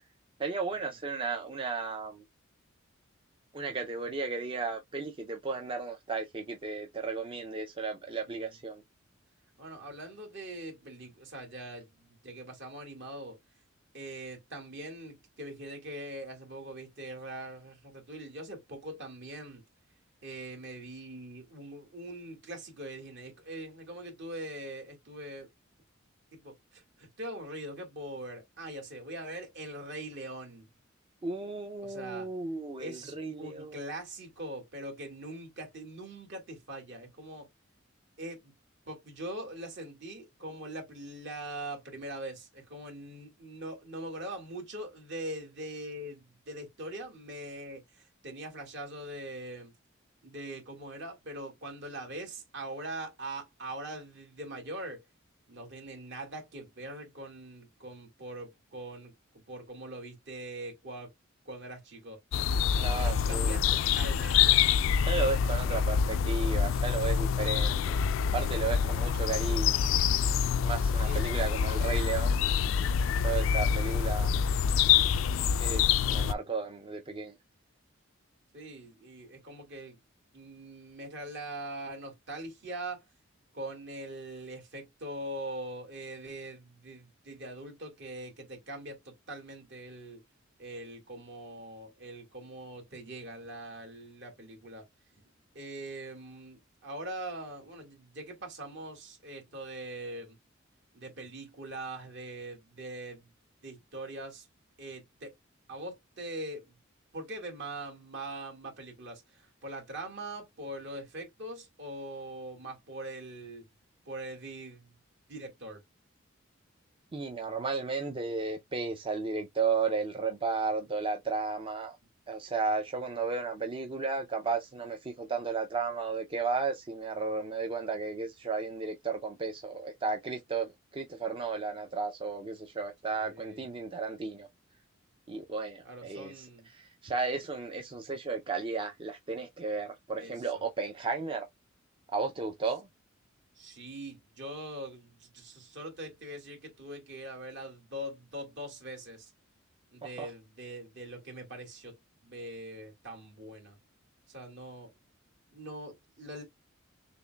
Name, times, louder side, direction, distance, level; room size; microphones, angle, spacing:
voice 1, 0.4-2.2 3.5-8.8 31.2-33.8 62.8-63.6 65.1-68.0 68.3-69.8 70.6-72.4 73.2-74.3 75.6-77.3 117.1-122.0 122.3-134.5 135.3-141.5 142.1-142.9 150.0-150.3, right 4 dB, 25° right, 0.5 m, -34 dB
voice 2, 8.2-8.6 9.6-13.4 13.9-19.6 20.2-25.5 26.3-30.7 31.8-32.3 32.8-37.5 38.2-38.5 38.9-49.7 50.2-55.0 55.5-61.1 61.5-62.2 63.0-64.6 68.7-69.0 71.0-71.2 78.5-80.0 80.3-83.0 83.5-90.2 90.6-94.9 95.5-100.4 100.9-103.3 103.6-104.5 104.8-105.3 105.7-106.8 107.1-113.7 114.1-114.9 115.3-115.8 133.2-133.7 135.8-136.7 140.1-140.6 143.6-149.3 149.9-152.0 152.2-153.8 154.3-154.9 155.5-156.4, right 1 dB, 60° right, 2.2 m, -42 dB
sound 1, 62.3-76.3, left 7 dB, 70° left, 0.3 m, -26 dB
6.7 x 2.5 x 2.2 m
head